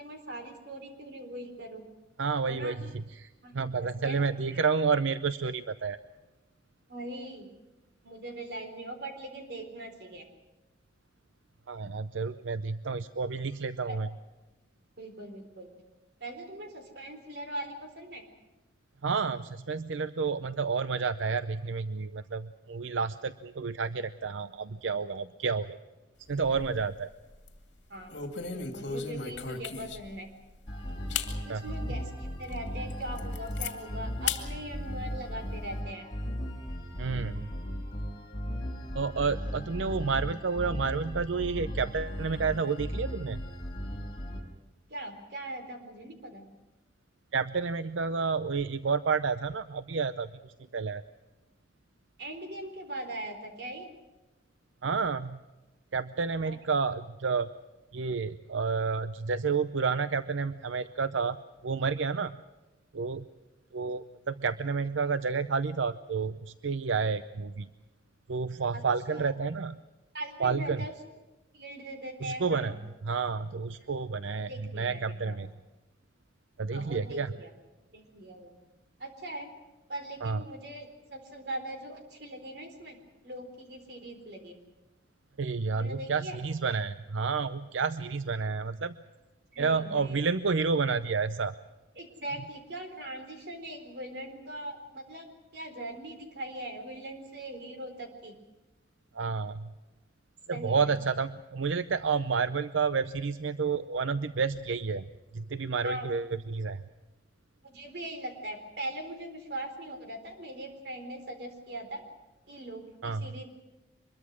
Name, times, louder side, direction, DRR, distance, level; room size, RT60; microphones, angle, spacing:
voice 1, 0.0-1.8 2.5-2.8 3.4-4.2 4.5-4.6 6.9-7.5 8.0-10.2 13.9-14.0 15.0-15.7 16.2-18.2 27.9-28.1 28.4-30.3 31.3-32.0 32.4-36.1 44.9-46.5 52.2-53.9 56.5-56.6 68.7-68.8 69.1-69.3 70.1-70.9 71.5-72.8 74.4-75.4 76.7-77.5 77.9-78.5 79.0-79.5 79.9-83.0 83.2-84.6 85.7-86.4 89.5-90.2 92.0-98.3 100.5-100.9 105.8-106.1 107.6-112.0 112.5-113.5, right 1 dB, 55° right, 6 dB, 4.0 m, -41 dB
voice 2, 2.2-6.0 11.7-14.1 19.0-25.8 26.3-27.1 31.5-31.6 37.0-37.5 38.9-43.4 47.3-51.0 54.8-55.4 55.9-57.5 57.9-61.4 61.6-62.3 62.9-63.3 63.7-67.7 68.3-69.8 70.4-70.9 72.2-72.7 73.0-75.5 76.6-77.3 80.2-80.4 85.4-88.9 89.6-91.5 99.1-99.7 100.5-105.0 105.3-106.8 113.0-113.3, right 5 dB, 85° right, 13 dB, 0.6 m, -30 dB
sound 1, 26.3-27.0 27.3-27.6 28.1-30.2 30.6-30.7 31.1-31.3 31.9-32.0 32.5-32.6 32.9-33.7 34.3-34.4 34.8-35.7, left 6 dB, 65° left, 2.3 m, -36 dB
sound 2, 30.7-44.4, equal, 25° left, 5.0 m, -37 dB
24.5 x 22.0 x 6.2 m, 1.1 s
head